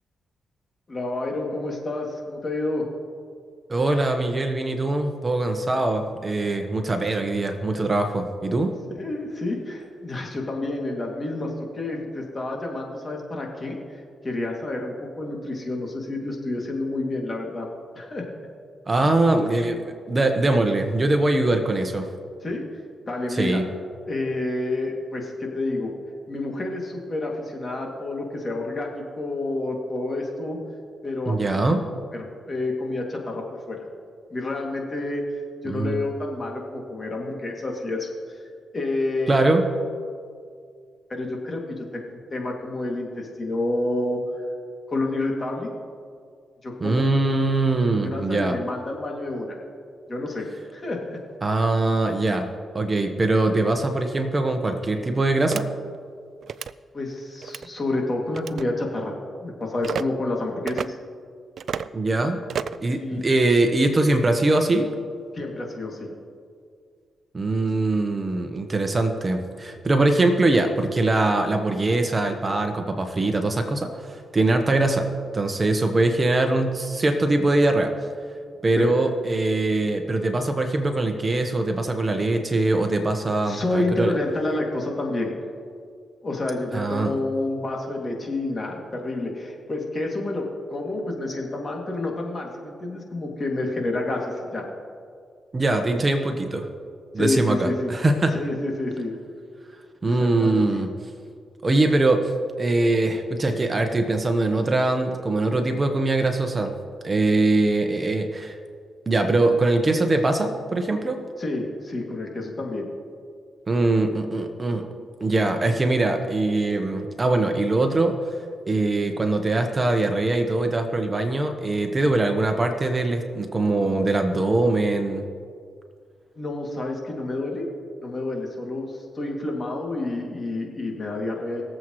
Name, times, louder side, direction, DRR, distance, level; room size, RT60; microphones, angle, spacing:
voice 1, 0.9-2.9 9.0-17.7 18.0-18.2 22.4-22.6 23.0-23.6 24.1-25.9 26.3-30.6 31.0-31.7 32.1-33.8 34.3-35.2 35.6-38.4 38.7-39.5 41.1-44.2 44.9-45.7 46.6-47.0 48.0-49.6 50.1-50.4 50.7-51.2 56.9-59.2 59.4-61.0 62.9-63.2 65.3-66.1 78.7-78.9 83.4-85.3 86.2-90.4 90.7-94.6 97.2-97.9 98.3-99.1 100.0-100.6 111.4-112.9 126.4-127.6 128.0-131.6, left 2 dB, 35° left, 0 dB, 2.6 m, -29 dB
voice 2, 3.7-8.7 18.9-22.1 23.3-23.7 31.2-31.8 35.6-36.0 39.3-39.7 46.8-48.5 51.4-52.5 52.7-55.7 61.9-62.4 62.8-64.9 67.3-77.9 78.6-84.1 86.7-87.1 95.5-96.7 97.1-98.4 100.0-100.9 101.6-102.3 102.6-106.7 107.0-108.6 109.1-111.2 113.7-114.9 115.2-118.2 118.7-125.3, right 2 dB, 35° right, 5 dB, 1.2 m, -22 dB
sound 1, 55.5-55.6 56.4-56.7 57.4-57.7 58.3-58.7 59.8-60.0 60.7-60.9 61.6-61.9 62.5-62.8, right 7 dB, 70° right, 0.3 m, -30 dB
22.5 x 7.7 x 3.2 m, 2.1 s
cardioid pair, 70°, 0 cm